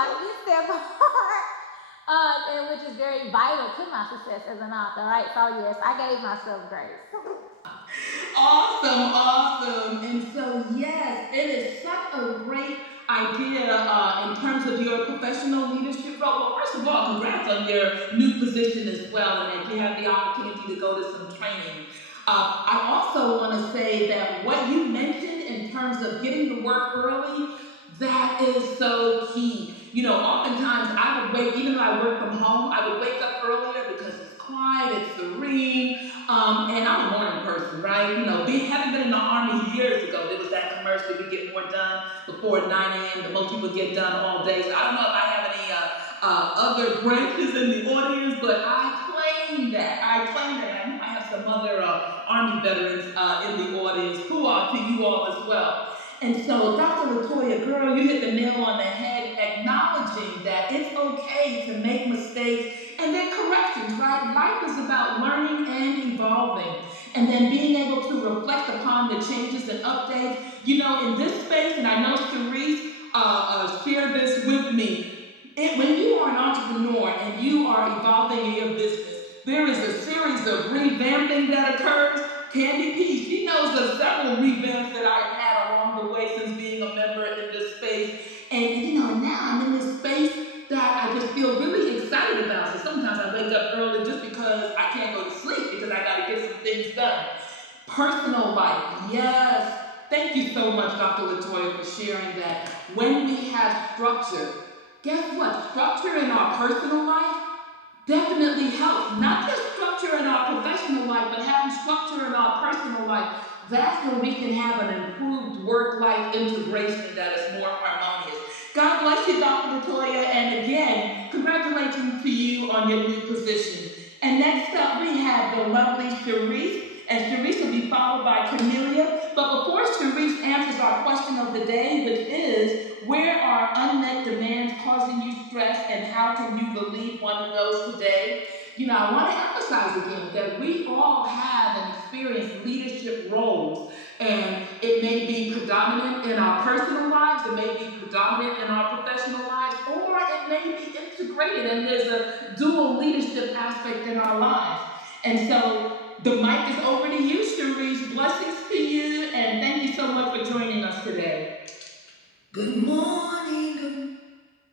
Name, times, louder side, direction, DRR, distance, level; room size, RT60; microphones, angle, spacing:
voice 1, 0.0-1.5 1.8-7.5, left 5 dB, 85° left, 6 dB, 0.3 m, -25 dB
voice 2, 7.6-75.1 75.6-79.2 79.4-99.7 100.1-104.5 105.0-107.4 108.1-126.8 127.1-132.8 133.0-161.5, right 1 dB, 55° right, -2 dB, 1.0 m, -24 dB
voice 3, 162.5-164.0, equal, 70° left, -1 dB, 1.1 m, -25 dB
7.8 x 2.8 x 5.6 m, 1.5 s
head